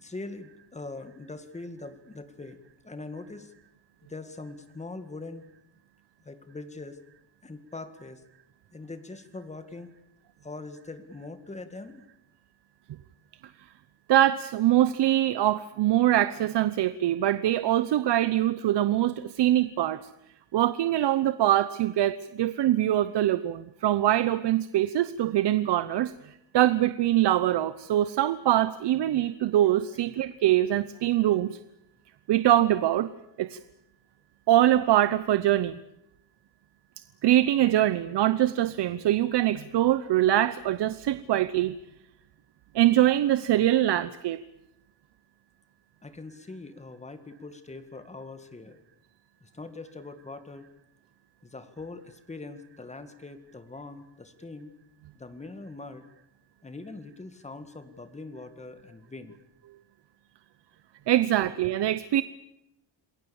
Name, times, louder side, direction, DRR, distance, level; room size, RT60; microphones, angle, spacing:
voice 1, 0.0-3.5 4.0-5.4 6.2-7.0 7.4-8.2 8.7-9.9 10.4-12.1 46.0-48.8 49.4-50.7 51.4-54.7 55.2-56.1 56.6-59.4 61.4-61.5, left 3 dB, 15° left, 9 dB, 2.0 m, -42 dB
voice 2, 14.1-20.1 20.5-31.6 32.3-33.1 33.4-33.6 34.5-35.8 37.2-41.8 42.7-44.4 61.1-62.2, right 13 dB, 60° right, 14 dB, 0.9 m, -23 dB
28.0 x 21.5 x 7.1 m, 0.85 s
cardioid pair, 155°, 47 cm